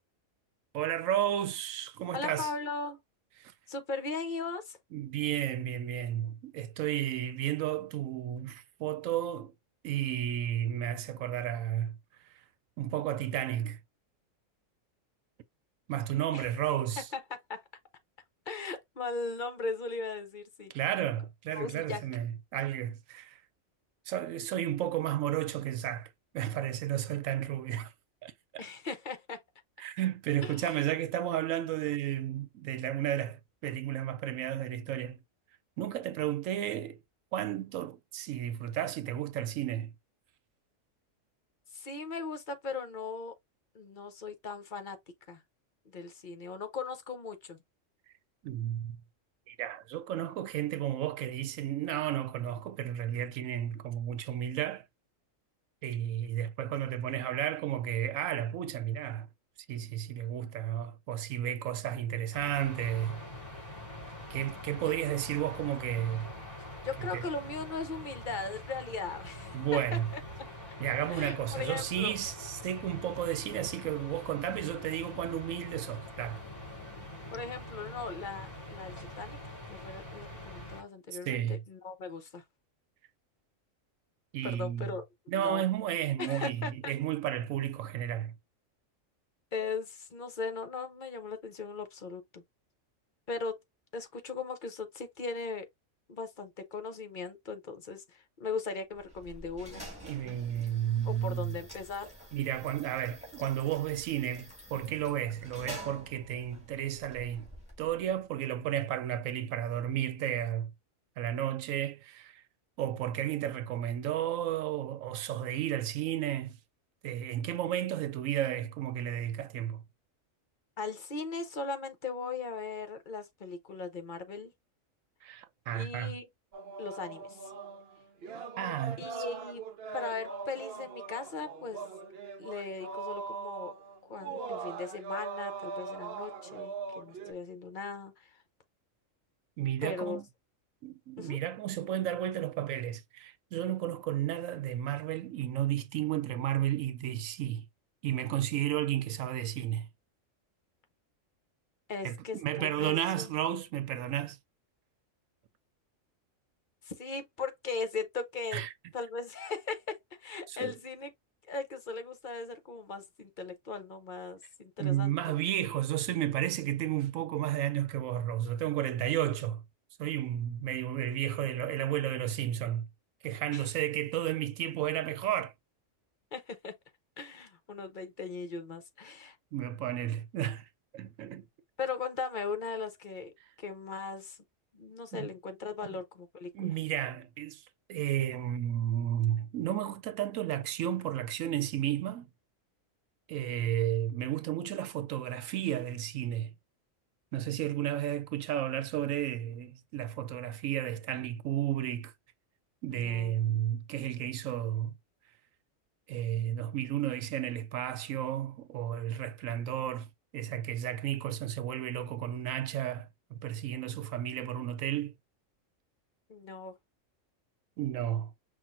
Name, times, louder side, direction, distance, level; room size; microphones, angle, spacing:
voice 1, 0.7-2.5 3.4-3.5 4.9-9.5 9.8-12.0 12.3-12.4 12.8-13.8 15.9-17.1 20.7-23.4 24.1-27.9 28.2-28.7 29.8-35.2 35.8-37.0 37.3-39.9 48.4-49.0 49.5-54.8 55.8-59.3 59.7-63.2 64.3-66.3 67.0-67.2 69.5-70.1 70.8-76.4 81.1-81.6 84.3-84.9 85.3-88.3 100.0-101.6 102.3-107.5 107.8-110.7 111.2-112.4 112.8-116.6 117.0-119.8 125.2-126.2 128.6-129.2 139.6-140.2 140.8-147.7 148.0-149.9 152.0-154.4 158.5-158.7 160.5-160.7 164.8-169.6 170.0-172.9 173.2-175.5 179.5-180.7 180.9-181.5 185.1-185.3 185.9-186.0 186.5-192.3 193.3-196.5 197.3-202.1 202.8-204.9 206.1-215.1 217.8-218.3, right 12 dB, 85° right, 1.0 m, -33 dB
voice 2, 2.1-3.0 3.7-4.8 16.3-16.5 17.1-17.6 18.5-20.7 21.5-22.1 28.6-29.4 30.4-30.8 41.7-43.3 43.7-45.0 45.3-45.4 45.9-47.6 66.8-69.6 69.9-70.0 71.1-72.1 77.3-79.4 79.7-82.4 84.4-85.0 85.4-85.6 86.2-86.7 89.5-92.4 93.3-93.6 93.9-95.7 96.1-99.8 101.0-102.1 120.8-124.5 125.7-126.3 126.8-127.5 129.0-129.6 129.9-131.8 132.4-133.7 134.1-138.4 139.8-140.2 141.2-141.4 151.9-153.3 156.8-158.6 158.9-161.1 161.5-165.3 173.5-173.7 176.3-176.7 177.2-179.4 181.8-183.3 183.6-184.4 184.7-186.7 202.9-203.3 216.3-216.7, left 4 dB, 45° left, 0.8 m, -38 dB
sound 1, 62.3-80.8, left 1 dB, 20° left, 3.5 m, -44 dB
sound 2, 98.9-108.2, right 1 dB, 5° right, 2.1 m, -48 dB
sound 3, 126.5-137.3, right 5 dB, 55° right, 0.8 m, -41 dB
5.8 x 2.5 x 2.5 m
omnidirectional pair, 1.4 m